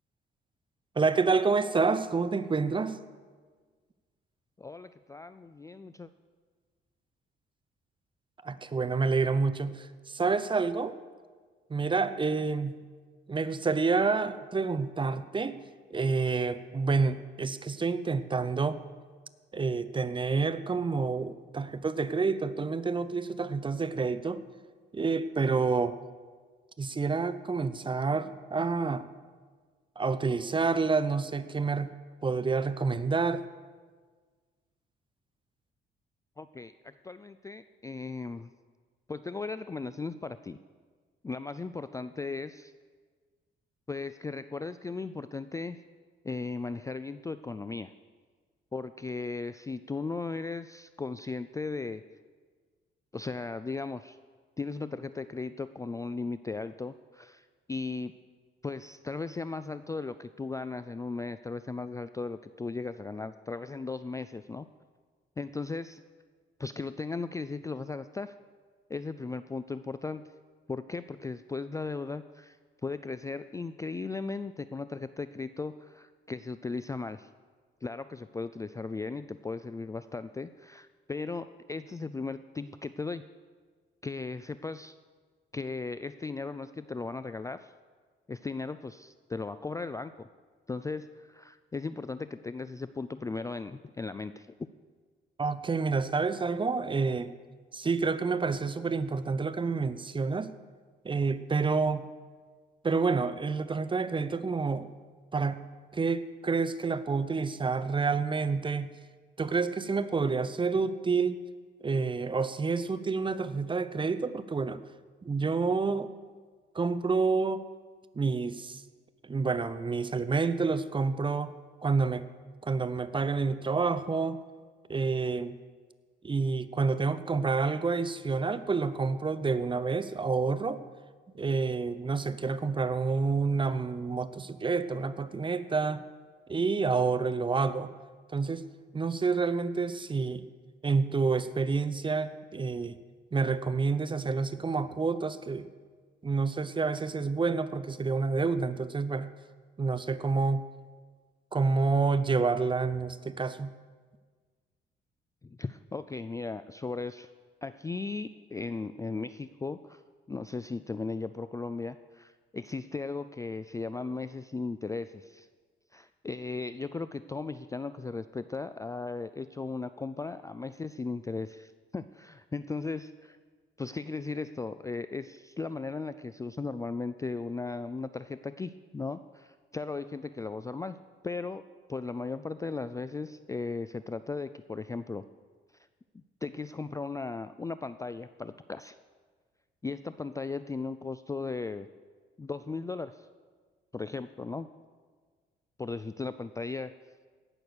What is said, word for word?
Hola, ¿qué tal? ¿Cómo estás? ¿Cómo te encuentras? Hola, ¿qué tal? Muy bien, muchas Ah, qué bueno, me alegra mucho. ¿Sabes algo? Mira, eh, me gustaría preguntarte, eh, bueno, es que estoy intentando eh, tener como tarjetas de crédito. Actualmente no utilizo tarjetas de crédito, eh, pero quisiera comenzar a, a utilizarlas. No sé qué me re- podría recomendar. Ok, actualmente, em, pues tengo varias recomendaciones para ti. La más importante es, pues, que recuerdes que es muy importante eh, manejar bien tu economía, porque si tú no eres consciente de, o sea, digamos, tienes una tarjeta de crédito con un límite alto y pues tal vez sea más alto de lo que tú ganas en un mes, tal vez sea más alto de lo que tú llegas a ganar, tal vez en dos meses, ¿no? Entonces, pues que lo tengas no quiere decir que lo vas a gastar. Es el primer punto importante. ¿Por qué? Porque después la deuda puede crecer increíblemente con una tarjeta de crédito que se utiliza mal. Claro que se puede utilizar bien y te puede servir bastante, pero este es el primer tip que te doy, que sepas que este dinero no es que te lo van a regalar, este dinero pues te lo va a cobrar el banco. Entonces, es importante que tengas ese punto primero en, en la mente. Ok, mira, ¿sabes algo? Eh, sí, creo que me parece súper importante lo que me mencionas, eh, pero, pero bueno, en la tarjeta de crédito, como, ¿para qué crees que la puedo utilizar realmente? ¿Tú crees que sí me podría ser útil eh, o si es útil una tarjeta de crédito? Porque bueno, yo compro mis, bueno, mis alimentos, los compro cuando me, cuando me pagan en mi trabajo. Eh, y cuando tengo que comprar algo adicional, pues lo compro de una vez, ahorro. Eh, no sé, quiero comprar una motocicleta, una patineta y ahorro y lo hago. Entonces, no sé realmente si en tu experiencia eh, me recomiendes hacerlo así como a cuotas, que no sé si a veces es bueno porque sería una deuda. Entonces, bueno, no sé cómo, cómo llevarla en este caso. Ok, mira, sobre eso. Aquí en, en México, no sé si también allá por Colombia, existe algo que se llama meses sin intereses. Eh, yo creo que todo mexicano que se respeta ha hecho una compra a meses sin intereses. Entonces, pues, ¿qué quiere decir esto? Eh, es la manera en la que se usa normalmente una, una tarjeta aquí, ¿no? Claro, hay gente que la va a usar mal, pero pues la mayor parte de las veces eh, se trata de que, por ejemplo, te quieres comprar una, una pantalla para tu casa y esta pantalla tiene un costo de dos mil dólares, por ejemplo, ¿no? Por decirte una pantalla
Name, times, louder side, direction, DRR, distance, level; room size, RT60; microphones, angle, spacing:
voice 1, 1.0-3.0 8.4-11.0 11.7-12.8 13.3-15.6 15.9-18.8 19.5-24.4 24.9-26.0 26.8-29.1 30.0-31.9 32.2-33.4 95.4-97.3 97.7-100.5 101.0-102.0 102.8-104.9 105.3-105.6 105.9-108.9 109.4-111.4 111.8-114.8 115.2-116.1 116.7-117.6 118.2-118.8 119.2-121.5 121.8-122.2 122.6-124.4 124.9-125.6 126.2-130.8 131.3-136.0 136.5-137.9 138.3-138.6 138.9-140.4 140.8-143.0 143.3-145.7 146.2-149.3 149.8-150.6 151.5-153.7, right 4 dB, 25° right, 14 dB, 0.7 m, -28 dB
voice 2, 4.6-6.1 36.4-38.5 39.1-40.6 41.2-42.7 43.9-45.8 46.2-47.9 48.7-52.0 53.1-54.2 54.6-58.1 58.6-64.7 65.4-66.0 66.6-68.3 68.9-70.3 70.7-72.6 72.8-77.3 77.8-83.2 84.0-84.9 85.5-87.7 88.3-90.3 90.7-94.5 155.4-157.3 157.6-160.0 160.3-165.5 165.9-173.4 173.8-181.0 181.2-181.6 181.9-185.2 186.1-189.0 189.8-191.9 192.4-193.3 193.9-194.7 195.8-196.9, left 4 dB, 15° left, 12 dB, 0.3 m, -37 dB
17.5 x 6.7 x 6.3 m, 1.5 s
cardioid pair, 90°, 20 cm